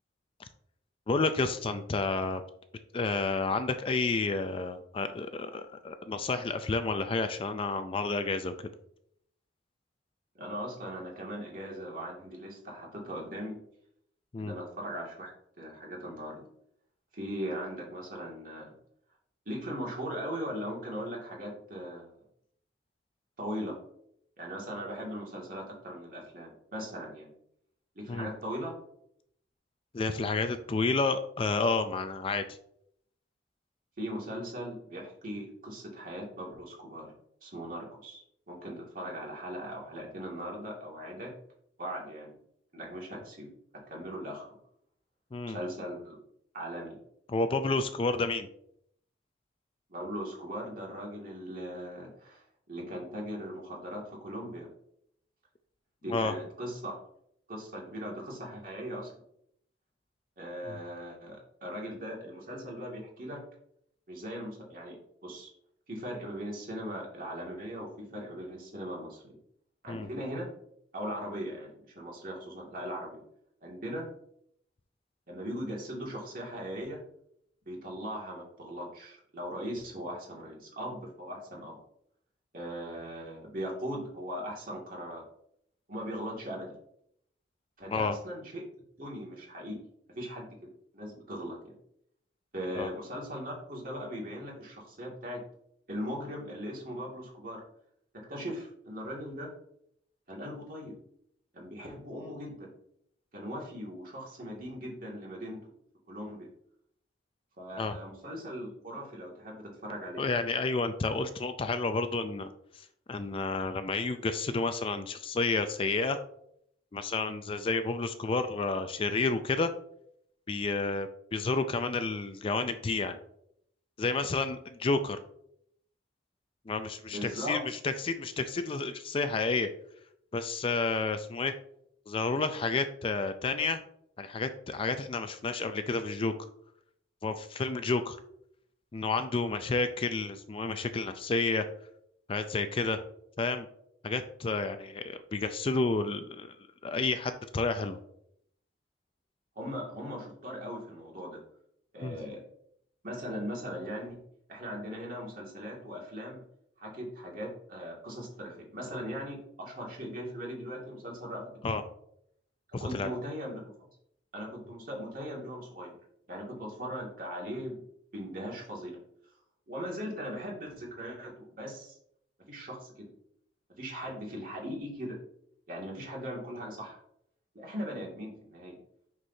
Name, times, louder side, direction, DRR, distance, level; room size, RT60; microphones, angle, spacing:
voice 1, 1.1-2.4 2.9-8.5 14.3-14.6 28.1-28.3 29.9-32.4 45.3-45.6 47.3-48.5 56.1-56.3 60.7-60.8 69.9-70.1 87.9-88.2 92.7-92.9 107.8-108.0 110.2-112.5 113.1-116.2 116.9-119.7 120.5-123.2 124.0-125.2 126.7-129.7 130.3-131.5 132.1-133.8 134.2-136.3 137.2-138.2 138.9-141.6 142.3-143.0 143.4-143.7 144.0-146.6 146.8-148.0 152.0-152.2 161.6-161.8 162.7-163.1, left 3 dB, 30° left, 10 dB, 0.4 m, -30 dB
voice 2, 10.4-13.6 14.4-16.4 17.1-18.7 19.5-22.1 23.4-23.8 24.4-27.3 28.0-28.7 34.0-37.1 37.4-41.3 41.8-42.3 42.7-43.5 43.9-44.5 45.5-46.2 46.5-47.0 49.9-54.7 56.0-56.9 57.5-59.1 60.4-63.4 64.1-65.0 65.2-65.5 65.9-69.4 69.8-70.5 70.9-73.2 73.6-74.1 75.3-77.0 77.7-81.8 82.5-85.2 85.9-86.8 87.8-88.6 89.0-89.8 90.1-90.6 90.9-91.8 92.5-95.4 95.9-97.6 98.3-99.5 100.3-100.9 101.5-102.7 103.3-105.6 106.1-106.5 107.6-110.2 127.1-127.6 149.6-151.4 151.9-152.4 153.0-154.2 154.5-156.4 156.8-161.5 162.7-163.6 164.3-165.9 166.3-167.8 168.1-169.0 169.7-172.0 172.5-173.1 173.8-175.2 175.7-177.0 177.5-178.8, equal, 50° right, -3 dB, 2.1 m, -39 dB
6.2 x 6.0 x 2.7 m, 0.71 s
head